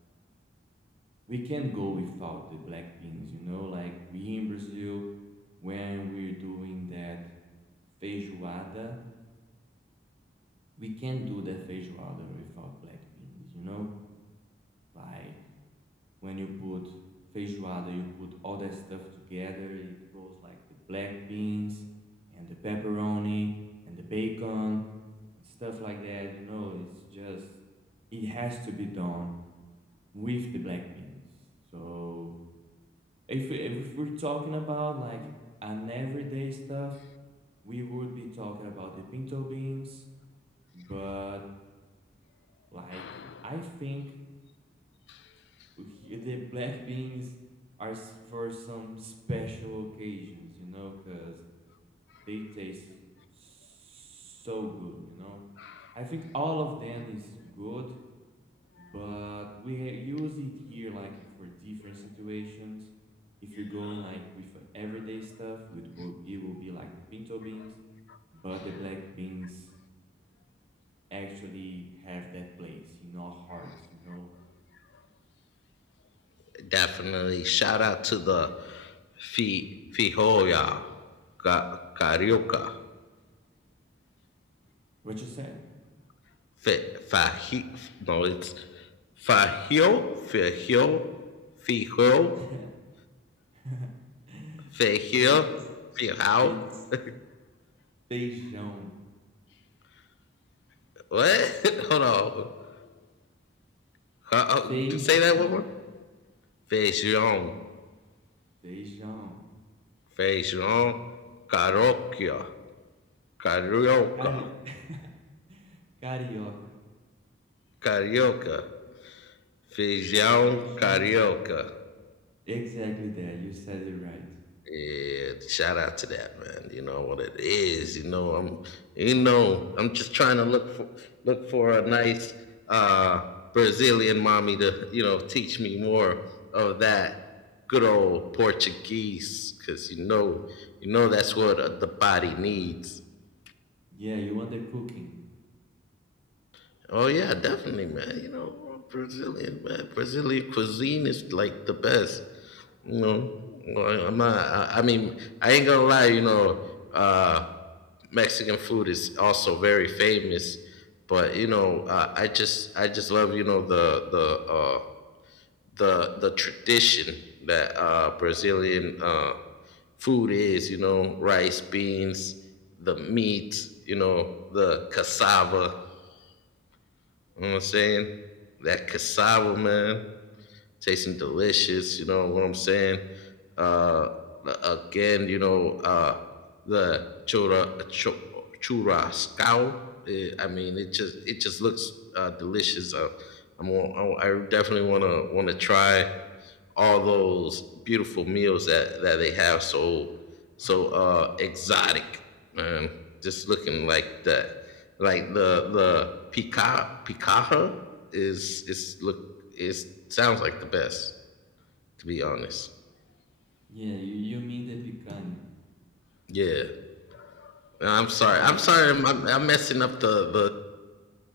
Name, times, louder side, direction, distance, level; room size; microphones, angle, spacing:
voice 1, 1.3-5.0 5.6-7.2 8.0-9.0 10.8-13.9 14.9-15.3 16.2-16.9 17.3-20.6 20.9-21.8 22.3-23.5 23.9-24.8 25.4-27.5 28.1-29.3 30.1-31.2 31.7-32.3 33.3-35.3 35.6-37.0 37.6-40.0 40.7-41.4 42.7-43.0 43.4-44.0 45.8-47.3 47.8-51.4 52.3-52.9 53.4-53.6 53.8-55.4 55.9-57.9 58.8-61.1 61.4-62.8 63.5-67.7 68.3-69.7 71.1-74.3 85.0-85.6 92.4-92.7 93.5-94.0 94.3-94.8 95.2-95.3 96.4-96.6 98.1-98.9 104.7-105.7 108.6-109.4 114.2-115.1 115.5-116.5 120.4-121.1 122.5-124.2 143.9-145.2 213.7-215.4 218.3-218.6, equal, 30° right, 0.9 m, -37 dB
voice 2, 42.9-43.4 55.6-55.8 76.5-78.9 79.2-79.7 79.9-81.0 81.4-82.8 86.6-88.8 89.2-92.7 94.7-96.7 97.0-97.1 101.1-102.8 104.3-104.7 105.1-105.7 106.7-107.7 110.2-112.7 113.4-114.4 117.8-119.1 119.7-121.9 124.7-136.2 136.5-137.2 137.7-143.0 146.9-157.6 158.1-160.6 161.1-164.9 165.8-169.4 170.0-172.3 172.8-175.9 177.4-178.2 178.6-180.2 180.8-183.3 183.6-186.3 186.7-196.2 196.8-200.1 200.6-202.1 202.5-202.9 203.2-204.6 205.0-207.8 208.1-209.2 209.5-209.8 210.1-211.1 212.0-212.7 216.3-217.5 217.8-220.5, left 6 dB, 75° left, 0.4 m, -25 dB
8.7 x 6.0 x 4.2 m
head